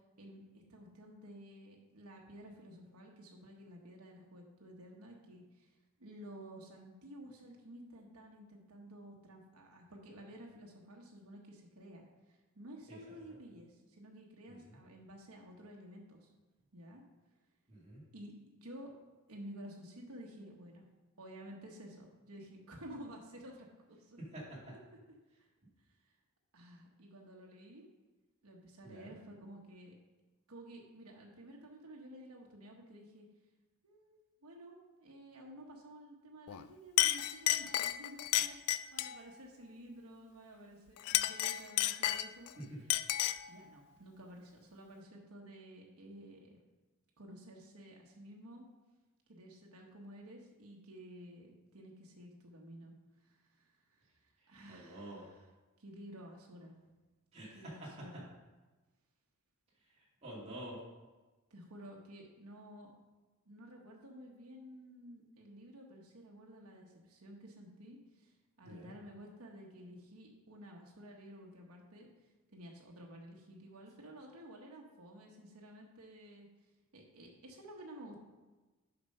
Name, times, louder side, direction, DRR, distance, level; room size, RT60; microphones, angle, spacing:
voice 1, 0.2-16.3 16.7-17.0 18.1-18.9 19.3-20.8 21.2-23.7 24.0-24.2 26.0-26.1 26.5-27.9 28.4-30.0 30.5-33.3 33.8-43.0 43.5-46.6 47.2-48.7 49.3-54.0 54.5-55.5 55.8-56.7 57.5-58.3 61.5-62.9 63.5-72.1 72.5-76.5 76.9-78.2, equal, 80° right, -1 dB, 1.2 m, -53 dB
voice 2, 12.9-13.3 14.5-14.8 17.7-18.0 24.2-24.7 28.8-29.1 42.6-42.8 54.7-55.3 57.3-57.9 60.2-60.8 68.6-68.9, right 1 dB, 30° right, -6 dB, 2.2 m, -48 dB
Chink clink, 36.5-36.7 37.0-39.2 41.0-42.5 42.9-43.5, left 14 dB, 80° left, 0.3 m, -32 dB
6.8 x 5.2 x 5.5 m, 1.2 s
head